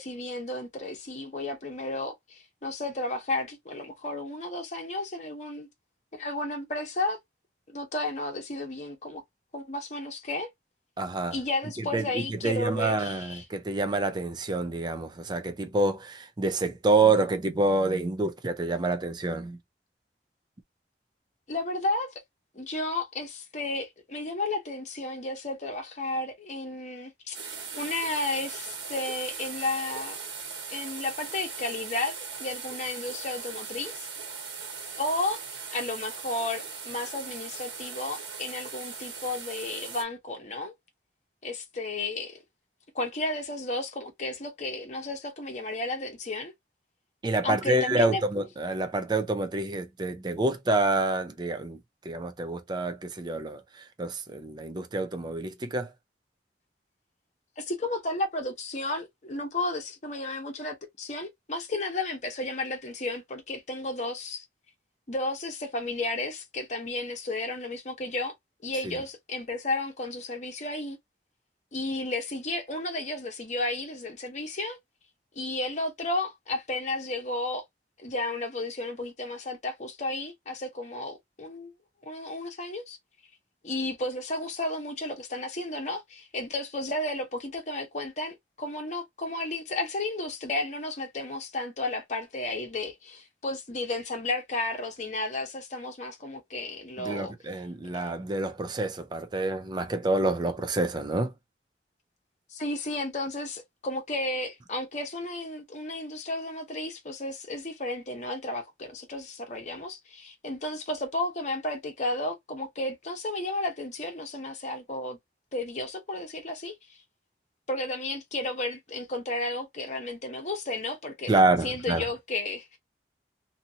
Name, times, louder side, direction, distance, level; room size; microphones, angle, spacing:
voice 1, 0.0-5.7 6.1-7.2 7.7-9.2 9.5-10.5 11.3-13.4 21.5-22.1 22.5-27.4 27.8-30.2 30.7-34.1 35.0-35.4 35.7-40.7 41.4-42.4 42.9-46.5 47.4-48.2 57.6-64.4 65.1-68.3 68.6-71.0 71.7-74.8 75.4-77.6 78.0-81.7 82.0-83.0 83.6-97.3 102.5-115.2 115.5-116.7 117.7-122.8, left 2 dB, 40° left, 0.9 m, -33 dB
voice 2, 11.0-11.4 11.8-19.6 47.2-55.9 68.8-68.9 97.0-101.3 121.3-122.0, right 2 dB, 25° right, 0.4 m, -27 dB
sound 1, 27.3-40.0, right 5 dB, 85° right, 1.3 m, -39 dB
2.8 x 2.6 x 2.7 m
head